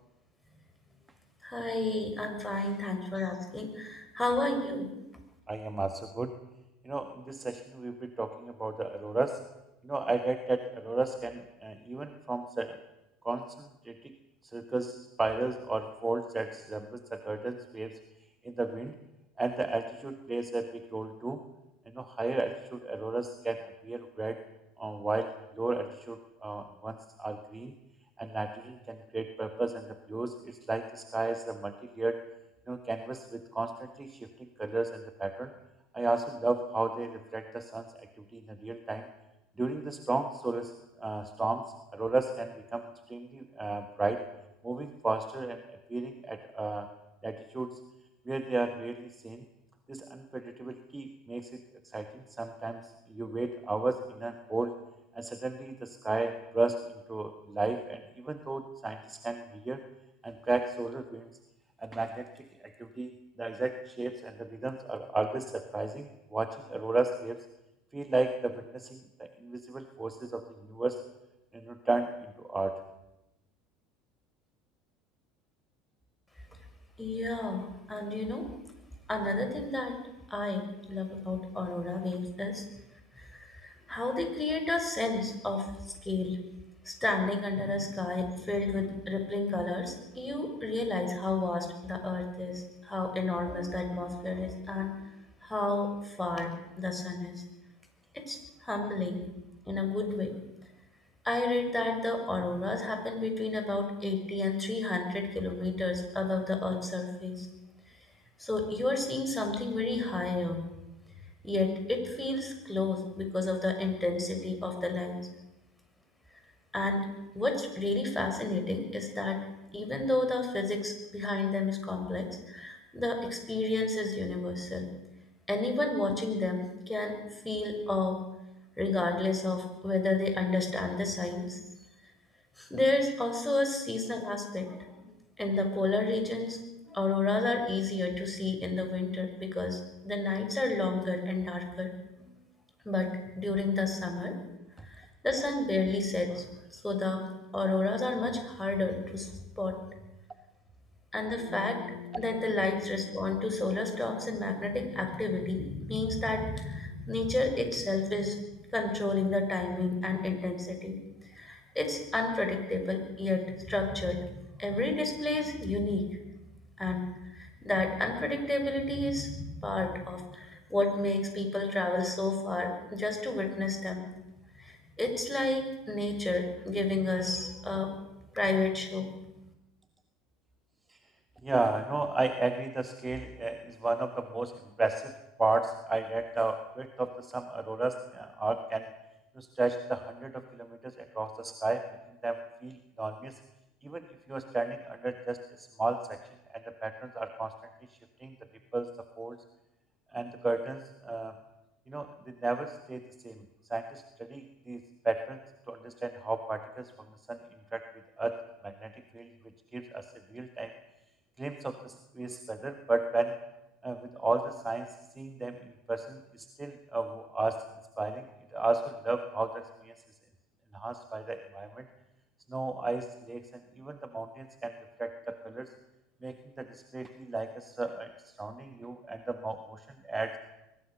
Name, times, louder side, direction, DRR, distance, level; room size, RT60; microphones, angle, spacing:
voice 1, 1.4-4.9 77.0-78.5 79.1-79.9 80.3-80.6 80.9-82.6 83.2-85.6 86.0-86.4 86.8-94.9 95.4-97.4 98.1-99.2 99.7-100.3 101.2-107.5 108.4-110.6 111.4-115.2 116.7-117.1 117.3-119.4 119.7-124.9 125.5-127.2 127.4-128.2 128.8-131.6 132.6-134.9 135.4-136.6 136.9-141.9 142.2-142.3 142.8-144.4 144.8-144.9 145.2-146.5 146.7-147.3 147.5-149.3 149.6-149.8 151.1-151.8 152.2-158.4 158.7-161.0 161.3-164.2 164.6-166.0 166.8-174.0 174.6-177.9 178.3-179.1, left 2 dB, 5° left, 4 dB, 6.6 m, -31 dB
voice 2, 5.5-6.3 6.8-9.4 9.8-12.8 13.2-14.1 14.5-18.0 18.4-18.9 19.4-21.4 21.9-24.4 24.8-27.7 28.2-32.2 32.7-35.5 35.9-39.1 39.6-44.2 44.6-46.9 47.2-47.8 48.2-49.4 49.9-51.6 51.9-54.7 55.1-56.8 57.1-59.8 60.2-61.3 61.8-63.1 63.4-67.4 67.9-70.4 70.7-71.0 71.5-72.1 72.4-72.8 144.8-144.9 180.9-181.0 181.4-188.9 189.3-191.8 192.2-193.4 193.8-196.2 196.5-197.5 198.2-198.3 198.7-198.9 199.2-199.4 200.1-201.3 201.9-203.4 203.7-205.4 205.7-206.9 207.3-207.4 207.7-207.8 208.2-208.4 208.6-209.3 209.7-210.7 211.4-213.3 213.8-214.9 215.2-217.6 218.0-219.9 220.7-221.9 222.5-224.7 225.0-225.7 226.2-230.3, right 3 dB, 15° right, 8 dB, 1.6 m, -34 dB
sound 1, 151.4-161.2, left 9 dB, 80° right, 2.8 m, -49 dB
23.5 x 18.0 x 6.8 m, 0.93 s
figure-of-eight pair, 70°, 0 cm